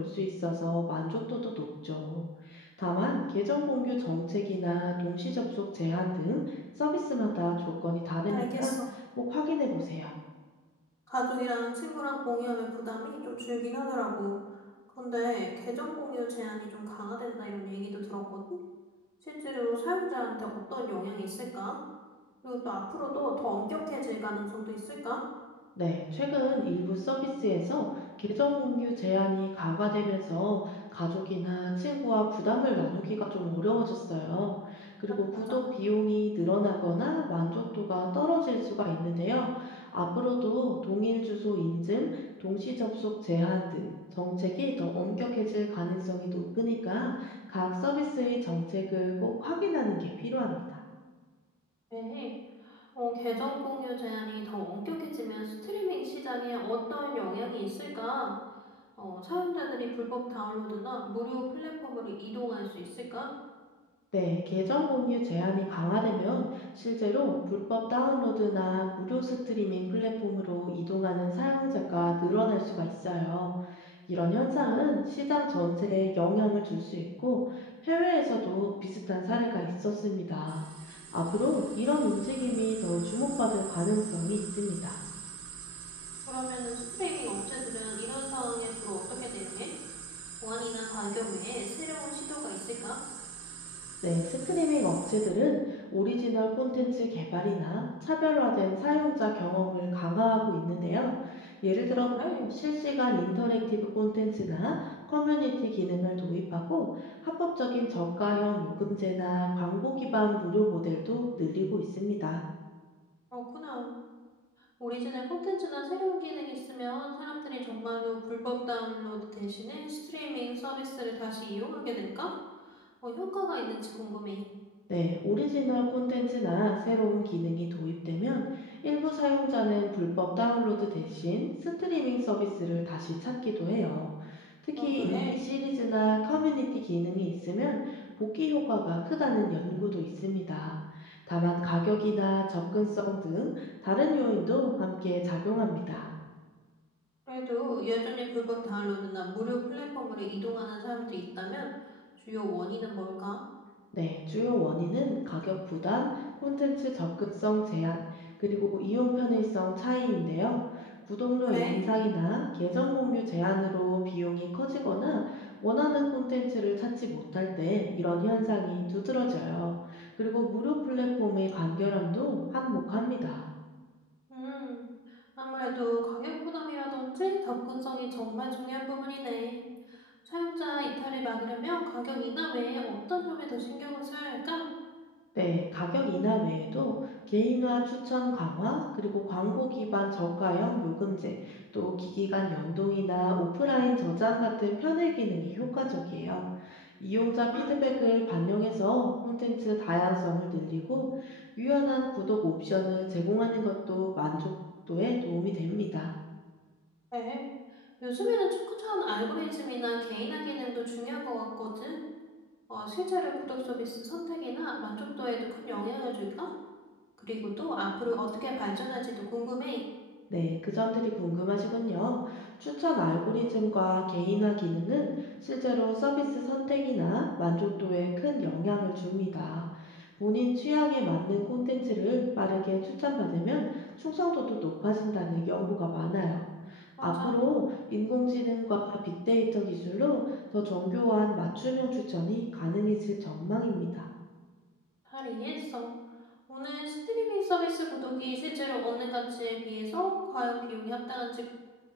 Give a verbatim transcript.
수 있어서 만족도도 높죠. 다만 계정 공유 정책이나 동시 접속 제한 등 서비스마다 조건이 다르니까 알겠어. 꼭 확인해 보세요. 가족이랑 친구랑 공유하면 부담이 좀 줄긴 하더라고. 그런데 계정 공유 제한이 좀 강화된다 이런 얘기도 들었거든? 실제로 사용자한테 어떤 영향이 있을까? 그리고 또 앞으로도 더 엄격해질 가능성도 있을까? 네, 최근 일부 서비스에서 계정 공유 제한이 강화되면서 가족이나 친구와 부담을 나누기가 좀 어려워졌어요. 그리고 구독 맞아. 비용이 늘어나거나 만족도가 떨어질 수가 있는데요. 앞으로도 동일 주소 인증, 동시 접속 제한 등 정책이 더 엄격해질 가능성이 높으니까 각 서비스의 정책을 꼭 확인하는 게 필요합니다. 네. 어, 계정 공유 제한이 더 엄격해지면 스트리밍 시장에 어떤 영향이 있을까? 어, 사용자들이 불법 다운로드나 무료 플랫폼으로 이동할 수 있을까? 네, 계정 공유 제한이 강화되면 실제로 불법 다운로드나 무료 스트리밍 플랫폼으로 이동하는 사용자가 늘어날 수가 있어요. 이런 현상은 시장 전체에 영향을 줄 수 있고 해외에서도 비슷한 사례가 있었습니다. 앞으로 이런 움직임이 더 주목받을 가능성이 있습니다. 그러면은 스트리밍 업체들은 이런 상황에 주로 어떻게 대응해? 보안이나 가격 외에 새로운 시도가 있을까? 네, 스트리밍 업체들은 오리지널 콘텐츠 개발이나 차별화된 사용자 경험을 강화하고 있는데요. 예를 들어 네. 실시간 인터랙티브 콘텐츠나 커뮤니티 기능을 도입하고 합법적인 저가형 요금제나 광고 기반 무료 모델도 늘리고 있습니다. 그렇구나. 오리지널 콘텐츠나 새로운 기능이 있으면 사람들이 정말로 불법 다운로드 대신에 스트리밍 서비스를 다시 이용하게 될까? 어, 효과가 있는지 궁금해. 네, 오리지널 콘텐츠나 새로운 기능이 도입되면 일부 사용자는 불법 다운로드 대신 스트리밍 서비스를 다시 찾기도 해요. 어, 특히 인기 그래. 시리즈나 커뮤니티 기능이 있으면 복귀 효과가 크다는 연구도 있습니다. 다만 가격이나 접근성 등 다른 요인도 함께 작용합니다. 그래도 여전히 불법 다운로드나 무료 플랫폼으로 이동하는 사람들이 있다면 주요 원인은 뭘까? 네, 주요 원인은 가격 부담, 콘텐츠 접근성 제한, 그리고 이용 편의성 차이인데요. 구독료 그래. 인상이나 계정 공유 제한으로 비용이 커지거나 원하는 콘텐츠를 찾지 못할 때 이런 현상이 두드러져요. 그리고 무료 플랫폼의 간결함도 한몫합니다. 음, 아무래도 가격 부담이라든지 접근성이 정말 중요한 부분이네. 사용자 이탈을 막으려면 가격 인하 외에 어떤 점에 더 신경을 써야 할까? 네, 가격 인하 외에도 개인화 추천 강화, 그리고 광고 기반 저가형 요금제, 또 기기 간 연동이나 오프라인 저장 같은 편의 기능이 효과적이에요. 이용자 아, 피드백을 반영해서 콘텐츠 다양성을 늘리고 유연한 구독 옵션을 제공하는 것도 만족도에 도움이 됩니다. 네. 요즘에는 추천 알고리즘이나 개인화 기능도 중요한 것 같거든. 어, 실제로 구독 서비스 선택이나 만족도에도 큰 영향을 줄까? 그리고 또 앞으로 어떻게 발전할지도 궁금해. 네, 그 점들이 궁금하시군요. 추천 알고리즘과 개인화 기능은 실제로 서비스 선택이나 만족도에 큰 영향을 줍니다. 본인 취향에 맞는 콘텐츠를 빠르게 추천받으면 충성도도 높아진다는 연구가 많아요. 맞아. 앞으로 인공지능과 빅데이터 기술로 더 정교한 맞춤형 추천이 가능해질 전망입니다. 잘 이해했어. 오늘 스트리밍 서비스 구독이 실제로 얻는 가치에 비해서 과연 비용이 합당한지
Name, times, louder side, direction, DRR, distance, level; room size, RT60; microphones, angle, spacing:
voice 1, 0.0-8.7 9.2-10.1 25.8-50.8 64.1-67.4 67.7-85.0 94.0-112.4 124.9-146.1 153.9-173.5 185.3-204.5 204.9-206.1 220.3-237.6 237.9-244.1, left 1 dB, 50° left, 0 dB, 0.6 m, -30 dB
voice 2, 8.3-8.9 11.1-14.7 15.0-18.6 19.2-21.8 22.4-25.2 35.3-35.6 51.9-52.3 52.6-58.4 59.0-63.3 74.6-74.8 86.3-89.7 90.4-93.0 101.9-102.4 113.3-114.0 114.8-122.3 122.7-124.4 134.8-135.4 147.3-151.7 152.3-153.4 161.5-161.8 174.3-184.7 197.4-197.7 207.1-207.5 208.0-212.1 212.7-216.5 217.2-219.9 237.0-237.3 245.1-245.9 246.5-251.4, equal, 15° left, -6 dB, 1.8 m, -35 dB
sound 1, 80.5-95.3, right 8 dB, 85° right, 0.8 m, -43 dB
7.9 x 3.1 x 5.6 m, 1.4 s
head